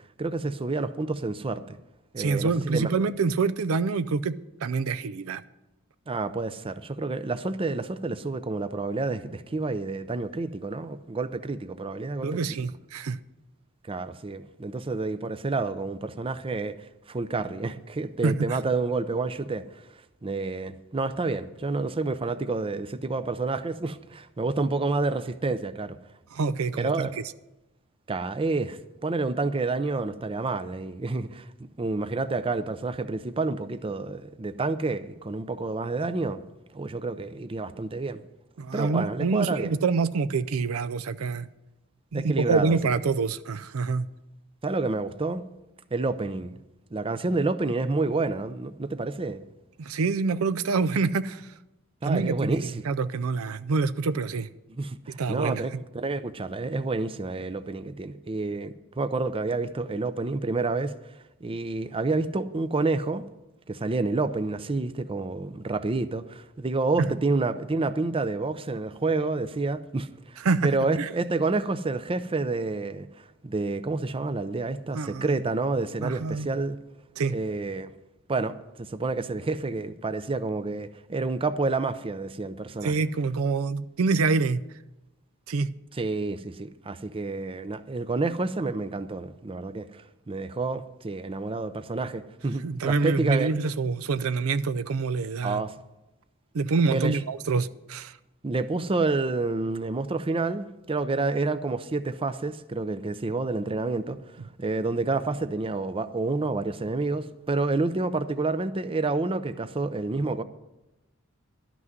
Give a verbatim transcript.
Creo que se subía los puntos en suerte. Sí, en Eh, no sé suerte, si le imag- principalmente en suerte, daño y creo que también de agilidad. Ah, puede ser. Yo creo que la suerte, la suerte le sube como la probabilidad de, de esquiva y de daño crítico, ¿no? Golpe crítico, probabilidad de Creo golpe que sí. crítico. Claro, sí. Entonces, de ir por ese lado, como un personaje full carry, que te, te mata de un golpe, one shot. Eh, no, está bien. Yo no, no soy muy fanático de ese tipo de personajes. Me gusta un poco más de resistencia, claro. Ok, como Pero tanques. ca- es, ponerle un tanque de daño no estaría mal. Y imagínate acá el personaje principal, un poquito de, de tanque con un poco más de daño. Uy, yo creo que iría bastante bien. A Pero mí, bueno, a le mí me cuadra suelen bien. gustar más como que equilibrados acá. Un poco Equilibrado, bueno para sí. todos. Ajá. ¿Sabes lo que me gustó? El opening. La canción del opening es muy buena, ¿no? ¿No- no te parece? Sí, sí, me acuerdo que estaba buena. Ah, También es ya tiene buenísimo. rato que no la, no la escucho, pero sí, sí estaba No, buena. tenés, tenés que escucharla. Es, es buenísima el opening que tiene. Y yo me acuerdo que había visto el opening primera vez y había visto un conejo que salía en el opening así, viste, como rapidito. Digo, oh, este tiene una, tiene una pinta de box en el juego, decía. Pero es- este conejo es el jefe de, de, ¿cómo se llama la aldea esta? Ah, Secreta, ¿no? De escenario ajá. especial. Sí. Eh, bueno, se supone que es el jefe que parecía como que era un capo de la mafia, decía el personaje. Sí, como, como tiene ese aire. Sí. Sí, sí, sí. Así que na- el conejo ese me, me encantó, ¿no? La verdad que me dejó, sí, enamorado del personaje. La También me, estética me gusta que... su, su entrenamiento de cómo le da, ah, le pone un que montón de le, monstruos. le puso el, el monstruo final, creo que era, eran como siete fases, creo que el que decís vos del entrenamiento, eh, donde cada fase tenía o, va- o uno o varios enemigos, pero el último particularmente era uno que cazó el mismo, co-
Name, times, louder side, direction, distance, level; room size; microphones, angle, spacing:
voice 1, 0.2-1.8 2.1-2.9 6.1-12.6 13.9-16.8 17.1-19.8 20.2-26.0 26.8-27.1 28.1-36.4 36.7-38.2 38.7-39.7 42.1-42.9 44.6-45.4 45.9-46.5 46.9-49.4 52.0-52.8 54.7-60.9 61.4-63.2 63.7-76.8 77.3-77.9 78.3-82.9 85.9-93.5 95.4-95.7 96.9-97.2 98.4-104.2 104.6-110.4, right 3 dB, 25° right, 0.5 m, -29 dB
voice 2, 2.2-5.4 12.2-13.2 18.2-18.6 26.3-27.1 38.6-41.5 42.1-44.1 49.8-51.5 52.0-54.5 55.2-55.6 70.4-70.7 71.0-71.1 74.9-75.2 76.0-76.5 77.2-77.4 82.8-84.6 85.5-85.7 92.6-95.7 96.5-98.1, right 4 dB, 80° right, 0.5 m, -26 dB
12.0 x 6.1 x 9.4 m
head